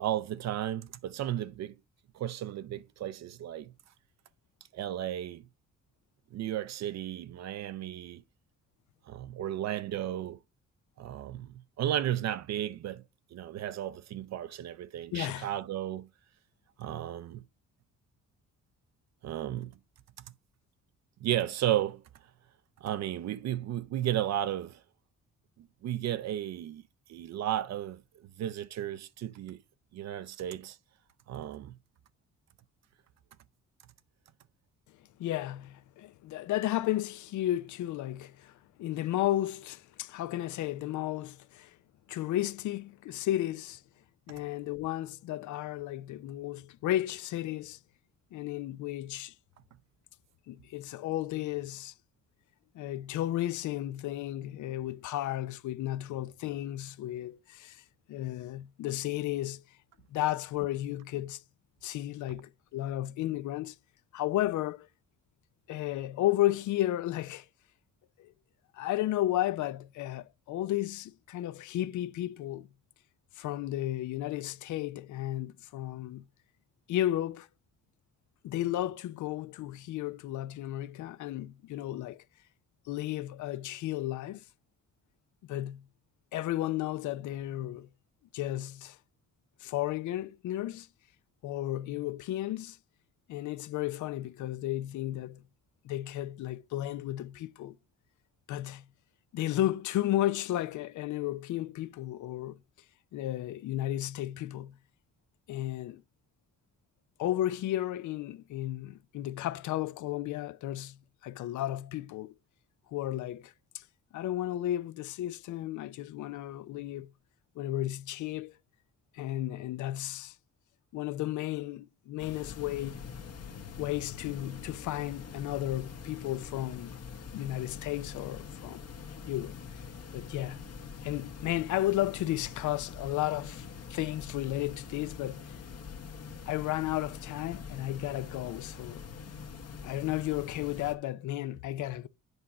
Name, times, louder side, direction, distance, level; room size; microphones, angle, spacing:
voice 1, 0.0-1.8 2.1-3.7 4.7-5.5 6.3-8.2 9.1-10.4 11.0-13.0 13.3-16.1 16.8-17.4 19.2-19.7 21.2-22.0 22.8-24.8 25.6-26.8 27.1-29.6 29.9-30.8 31.3-31.8, right 12 dB, 60° right, 0.5 m, -34 dB
voice 2, 15.1-15.5 35.2-41.8 42.1-43.8 44.3-47.8 48.3-49.3 50.5-51.9 52.7-59.6 60.1-61.4 61.8-63.8 64.1-64.9 65.7-67.5 68.2-68.3 68.7-72.7 73.4-76.2 76.9-77.5 78.4-82.2 82.9-84.4 85.4-85.8 86.3-87.9 88.3-89.0 89.6-90.9 91.4-92.8 93.3-95.4 95.8-97.8 98.5-98.8 99.3-102.6 103.1-104.8 105.5-106.0 107.2-111.0 111.2-112.3 112.9-113.8 114.1-117.1 117.6-118.6 119.1-120.4 120.9-123.0 123.8-127.0 127.3-128.9 129.3-129.6 130.1-130.7 131.0-135.6 136.5-139.0 139.8-142.1, left 14 dB, 75° left, 0.6 m, -33 dB
sound 1, 122.2-140.9, left 6 dB, 55° left, 1.3 m, -44 dB
8.1 x 4.9 x 4.1 m
cardioid pair, 90°, 30 cm